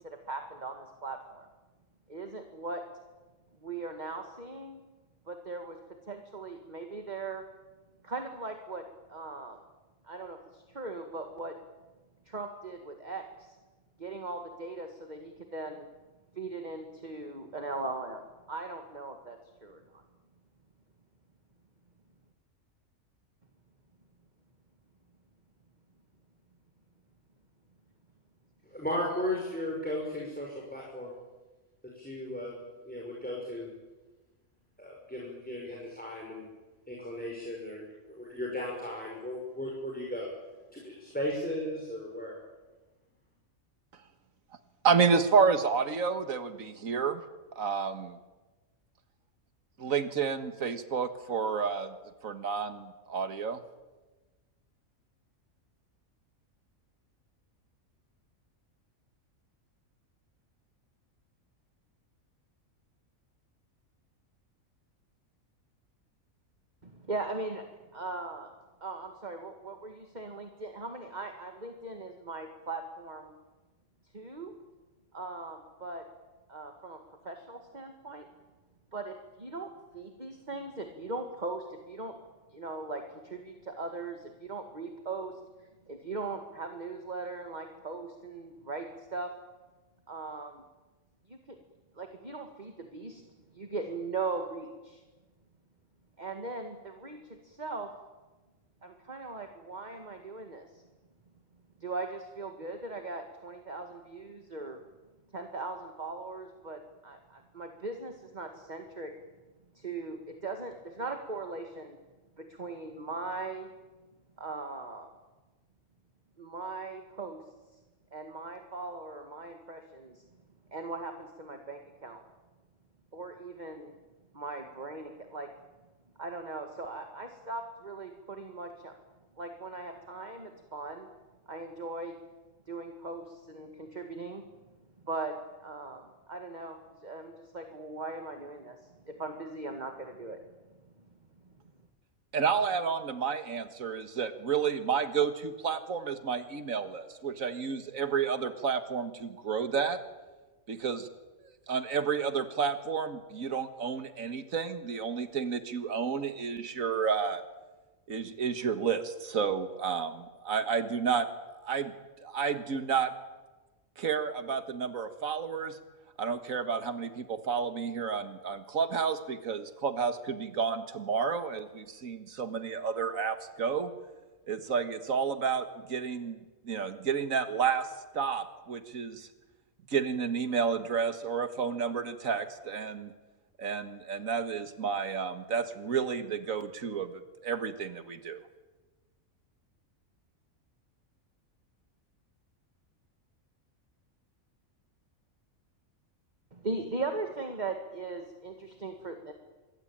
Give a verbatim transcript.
that have happened on this platform. It isn't what we are now seeing, but there was potentially, maybe they're kind of like what, um, I don't know if it's true, but what Trump did with X, getting all the data so that he could then feed it into an L L M. I don't know if that's true or not. Mark, where's your go-to social platform that you, uh, you know, would go to, uh, given you know, you had the time and inclination or, or your downtime? Where, where, where do you go? To Spaces or where? I mean, as far as audio, that would be here. Um, LinkedIn, Facebook for uh, for non-audio. Yeah, I mean, uh, oh, I'm sorry. What, what were you saying? LinkedIn? How many? I, I LinkedIn is my platform too, um, but uh, from a professional standpoint. But if you don't feed these things, if you don't post, if you don't, you know, like contribute to others, if you don't repost, if you don't have a newsletter and like post and write stuff, um, you can, like, if you don't feed the beast, you get no reach. And then the reach itself, I'm kind of like, why am I doing this? Do I just feel good that I got twenty thousand views or ten thousand followers? But I, I, my business is not centric to, it doesn't, there's not a correlation between my, uh, my posts and my follower, my impressions, and what happens to my bank account, or even my brain account. Like, I don't know, so I, I stopped really putting much, like when I have time, it's fun. I enjoy doing posts and contributing, but um, I don't know, I'm just like, well, why am I doing this? If I'm busy, I'm not gonna do it. And I'll add on to my answer is that really my go-to platform is my email list, which I use every other platform to grow that, because on every other platform, you don't own anything. The only thing that you own is your uh, is is your list. So um, I, I do not I I do not care about the number of followers. I don't care about how many people follow me here on on Clubhouse, because Clubhouse could be gone tomorrow, as we've seen so many other apps go. It's like it's all about getting you know getting that last stop, which is getting an email address or a phone number to text, and and and that is my um, that's really the go-to of everything that we do. The the other thing that is interesting for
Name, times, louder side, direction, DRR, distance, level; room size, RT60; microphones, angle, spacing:
voice 1, 0.0-1.5 2.1-2.8 3.6-4.8 5.3-5.8 6.1-7.4 8.0-9.6 10.0-11.6 12.3-13.6 14.0-15.9 16.3-20.0 66.8-67.7 67.9-68.5 68.8-73.3 74.1-74.5 75.1-76.1 76.5-78.3 78.9-82.2 82.5-89.3 90.1-90.6 91.3-91.6 92.0-93.2 93.5-95.0 96.2-97.9 98.8-100.8 101.8-104.8 105.3-109.2 109.8-112.0 112.4-113.7 114.4-115.1 116.4-117.4 118.1-120.2 120.7-122.2 123.1-123.9 124.3-125.5 126.2-128.9 129.4-131.1 131.5-132.2 132.7-134.4 135.0-140.5 196.5-199.3, right 3 dB, 30° right, 5 dB, 2.1 m, -39 dB
voice 2, 28.6-31.1 31.9-32.5 32.8-33.7 34.8-36.5 36.9-40.3 40.7-42.4, left 1 dB, 5° left, -2 dB, 5.8 m, -36 dB
voice 3, 44.8-47.2 47.6-48.2 49.8-52.0 52.2-53.6 142.3-150.0 150.7-151.1 151.7-157.4 158.1-161.3 161.6-161.9 162.2-163.1 164.0-165.8 166.2-173.9 174.5-176.4 176.7-177.9 178.1-179.3 179.9-183.1 183.6-187.1 187.4-188.4, right 6 dB, 75° right, 9 dB, 2.0 m, -30 dB
26.5 x 22.5 x 8.8 m, 1.2 s
omnidirectional pair, 1.4 m